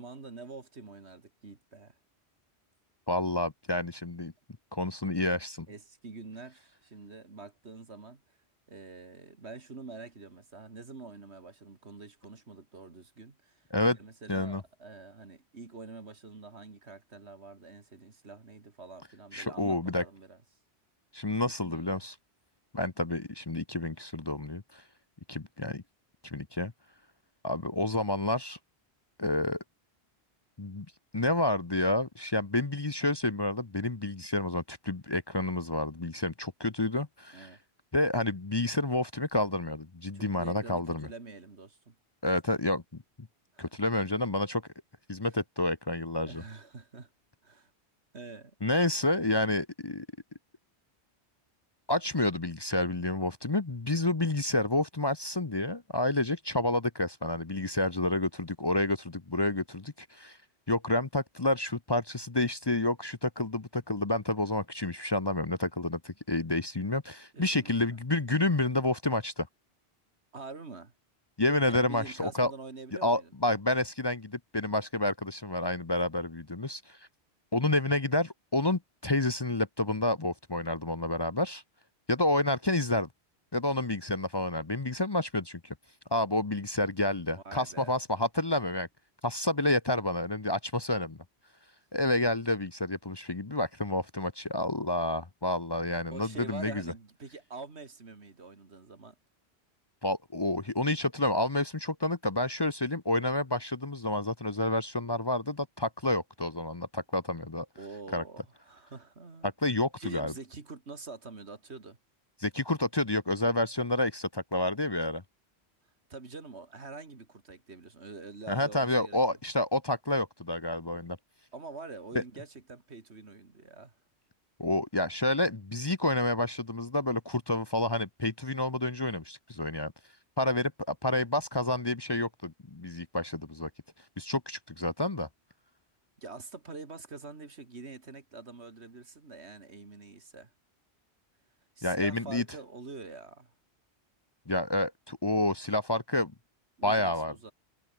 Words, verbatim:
Zamanında ne Wolf Team oynardık Yiğit be. Vallahi yani şimdi konusunu iyi açtın. Eski günler şimdi baktığın zaman eee, ben şunu merak ediyorum mesela ne zaman oynamaya başladım bu konuda hiç konuşmadık doğru düzgün. Evet İşte yani mesela eee, hani ilk oynamaya başladığında hangi karakterler vardı en sevdiğin silah neydi falan filan şu böyle anlat o bir dakika. bakalım biraz. Şimdi nasıldı biliyor musun? Ben tabii şimdi iki bin küsur doğumluyum. İki, yani iki bin iki. Abi o zamanlar e, ne vardı ya? Şey, yani benim bilgi şöyle söyleyeyim bu arada. Benim bilgisayarım o zaman tüplü bir ekranımız vardı. Bilgisayarım çok kötüydü. Evet. Ve hani bilgisayarım Wolf Team'i kaldırmıyordu. Ciddi Tüplü manada ekranı kaldırmıyor. kötülemeyelim dostum. Evet, evet, yok kötülemiyorum canım. Bana çok hizmet etti o ekran yıllarca. Evet. Neyse yani e, açmıyordu bilgisayar bildiğim Wolf Team'i. Biz bu bilgisayar Wolf Team açsın diye ailecek çabaladık resmen. Hani bilgisayarcılara götürdük, oraya götürdük, buraya götürdük. Yok RAM taktılar, şu parçası değişti, yok şu takıldı, bu takıldı. Ben tabii o zaman küçüğüm, hiçbir şey anlamıyorum. Ne takıldı, ne tak- e, değişti bilmiyorum. Bir şekilde bir, bir günün birinde Wolf Team açtı. Harbi mi? Yemin Yani ederim bildiğin açtı. O kadar kasmadan oynayabiliyor muydun? bak ben eskiden gidip benim başka bir arkadaşım var aynı beraber büyüdüğümüz. Onun evine gider, onun teyzesinin laptopunda Wolf Team oynardım onunla beraber. Ya da o oynarken izlerdim. Ya da onun bilgisayarında falan oynardım. Benim bilgisayarım açmıyordu çünkü. Abi o bilgisayar geldi. Vay Kasma be. basma hatırlamıyorum yani. Kassa bile yeter bana. Önemli değil. Açması önemli. Eve geldi de bilgisayar yapılmış bir gibi. Bir baktım Wolf Team açıyor. Allah. Vallahi yani. O Nasıl şey dedim var ne ya güzel. hani peki av mevsimi miydi oynadığın zaman? Val- o, onu hiç hatırlamıyorum. Al mevsimi çok tanıdık da ben şöyle söyleyeyim. Oynamaya başladığımız zaman zaten özel versiyonlar vardı da takla yoktu o zamanlar. Takla atamıyordu karakter. Oo. Takla Bir yoktu şey diyeceğim galiba. Zeki Kurt nasıl atamıyordu atıyordu. Zeki Kurt atıyordu, yok özel versiyonlara ekstra takla var diye bir ara. Tabii canım o herhangi bir kurta ekleyebiliyorsun. Öyle, Aha öyle tabii olmasına yok. gerek O yok. işte o takla yoktu da galiba oyunda. Ama var ya Ve oyun gerçekten pay to win oyundu ya. o ya şöyle biz ilk oynamaya başladığımızda böyle kurt avı falan hani pay to win olmadan önce oynamıştık biz oyunu yani. Para verip parayı bas kazan diye bir şey yoktu biz ilk başladığımız vakit. Biz çok küçüktük zaten de. Ya aslında parayı bas kazan diye bir şey yok. Yine yetenekli adamı öldürebilirsin de yani aim'in iyiyse. Ya Silah Emin Yiğit farkı oluyor ya. ya evet, o silah farkı bayağı Uzaksın var. uzak.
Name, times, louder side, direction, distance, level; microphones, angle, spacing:
voice 1, 0.0-2.0 5.7-8.2 8.7-20.4 21.5-22.0 37.3-37.6 40.1-41.9 42.2-42.6 43.5-43.6 46.3-47.1 47.4-47.7 48.1-48.6 67.3-68.0 70.3-70.9 71.7-73.3 87.3-87.9 96.1-99.1 107.8-109.5 109.9-112.0 116.1-119.4 121.5-123.9 136.2-140.5 141.8-143.5 146.8-147.5, right 4 dB, 90° right, 2.7 m, -46 dB
voice 2, 3.1-4.3 4.7-5.7 13.7-14.0 14.3-14.6 19.3-20.0 21.1-22.1 22.7-24.8 25.3-25.8 26.2-26.7 27.4-28.6 29.2-29.6 30.6-30.9 31.1-37.5 37.9-41.1 42.2-42.8 43.6-44.6 45.1-46.4 48.6-50.1 51.9-60.4 60.7-69.5 71.4-72.5 73.0-76.8 77.5-81.6 82.1-83.1 83.5-85.6 86.1-88.9 89.2-91.2 91.9-96.8 100.0-107.7 108.1-108.2 109.4-110.3 112.4-115.2 118.5-121.2 122.1-122.2 124.6-129.9 130.4-133.7 134.2-135.3 141.8-142.4 144.5-146.3 146.8-147.3, left 2 dB, 25° left, 0.8 m, -29 dB
omnidirectional pair, 1.1 m